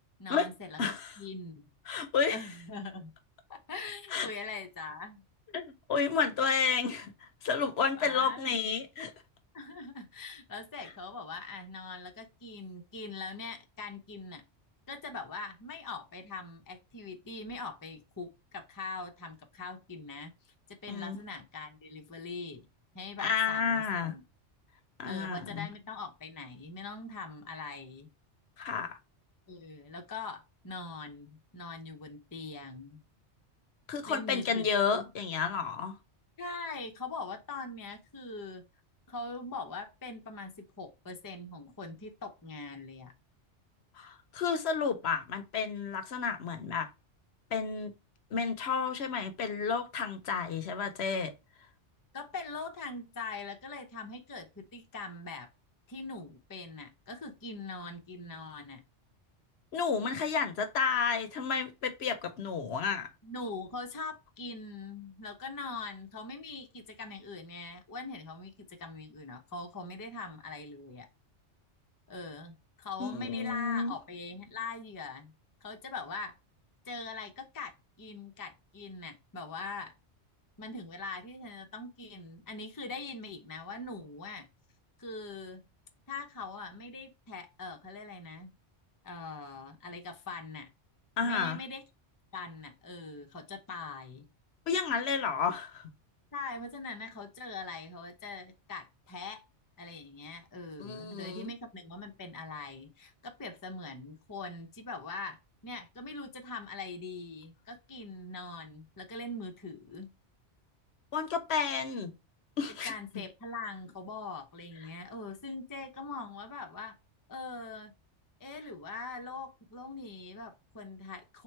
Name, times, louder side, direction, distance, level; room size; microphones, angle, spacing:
voice 1, 0.2-1.7 2.3-3.1 3.5-5.2 8.0-8.6 9.5-14.4 14.9-20.5 20.8-22.7 22.9-24.2 25.0-28.1 29.5-33.0 34.0-35.1 36.4-38.7 39.1-43.1 52.1-55.5 55.9-58.8 63.2-71.1 72.1-75.3 75.6-76.4 76.8-77.7 78.0-79.9 80.6-84.5 85.0-85.6 86.1-88.5 89.0-90.7 91.2-91.8 92.3-94.3 96.3-99.4 99.8-105.4 105.6-110.1 112.7-117.0 117.3-117.9 118.4-121.4, left 3 dB, 20° left, 0.6 m, -42 dB
voice 2, 0.8-1.1 1.9-2.4 4.1-4.3 5.5-9.1 20.9-21.2 23.2-24.1 25.0-25.7 28.6-29.0 33.9-36.0 44.0-46.9 47.5-47.9 48.3-51.3 59.7-63.1 73.0-73.9 91.2-91.6 94.7-95.9 100.8-101.5 111.1-112.1 112.6-113.2, left 6 dB, 65° left, 0.9 m, -31 dB
3.6 x 3.1 x 4.3 m
omnidirectional pair, 1.2 m